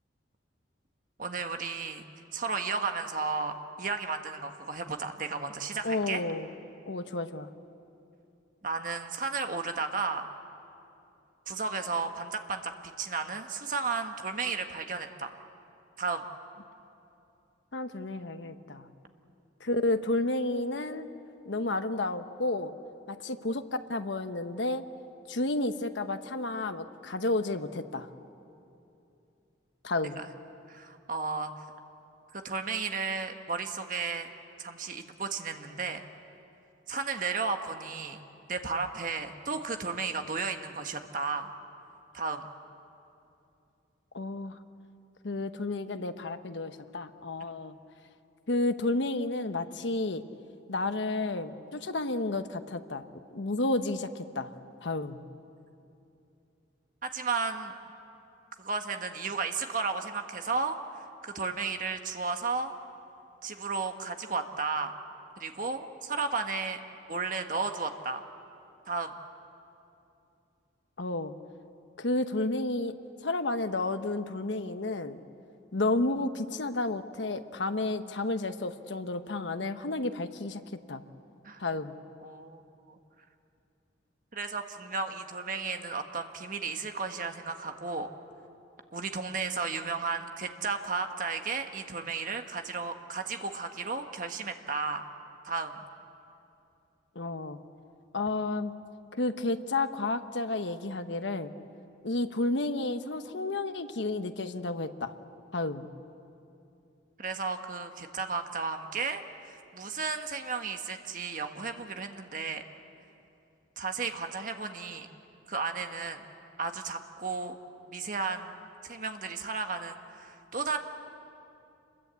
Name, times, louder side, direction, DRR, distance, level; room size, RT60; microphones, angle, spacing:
voice 1, 1.2-2.0 2.3-6.2 8.6-10.3 11.5-12.7 13.0-15.4 16.0-16.2 30.2-30.3 30.7-31.5 32.3-34.3 34.6-36.0 36.9-38.2 38.5-41.5 42.1-42.4 57.0-57.7 58.6-62.7 63.4-64.9 65.4-66.8 67.1-68.2 68.9-69.1 81.4-81.6 82.2-82.6 84.3-88.1 88.9-95.0 95.4-95.8 107.2-112.6 113.8-115.1 115.5-116.2 116.6-117.6 117.9-118.6 118.8-120.8, right 4 dB, 45° right, 6 dB, 1.4 m, -33 dB
voice 2, 5.8-6.5 6.9-7.5 17.7-18.9 19.6-21.1 21.5-22.7 23.1-24.8 25.3-28.1 29.8-30.2 44.1-44.6 45.2-47.8 48.5-50.2 50.7-53.0 53.3-54.5 54.8-55.2 71.0-71.3 72.0-72.9 73.2-75.2 75.7-80.6 80.9-81.0 81.6-82.0 97.1-97.6 98.1-98.8 99.1-101.5 102.0-105.1 105.5-105.9, left 2 dB, 75° left, 9 dB, 1.0 m, -31 dB
28.0 x 21.5 x 8.2 m, 2.7 s
head